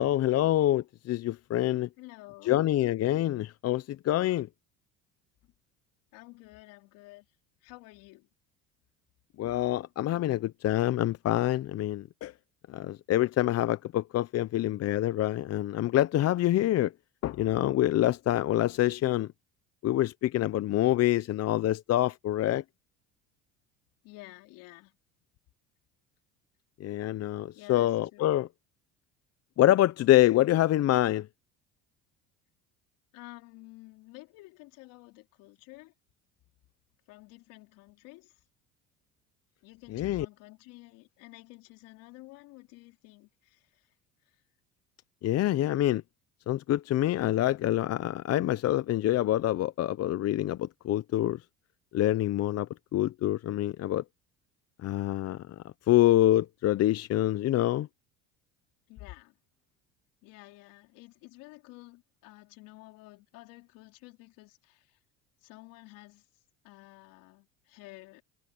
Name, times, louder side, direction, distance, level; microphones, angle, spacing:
voice 1, 0.0-1.9 2.4-4.5 9.4-12.3 12.7-16.9 17.2-19.3 19.8-22.6 26.8-28.5 29.6-31.3 39.9-40.3 45.2-46.0 46.5-51.4 51.9-54.0 54.8-55.6 55.9-57.9, left 14 dB, 50° left, 0.8 m, -26 dB
voice 2, 2.0-2.6 6.1-7.3 7.6-8.3 24.0-24.9 27.5-28.4 33.1-35.9 37.1-38.4 39.6-43.9 44.3-44.4 58.9-59.3 60.2-65.0 65.4-66.3 66.6-68.2, left 22 dB, 75° left, 3.7 m, -51 dB
supercardioid pair, 85°, 33 cm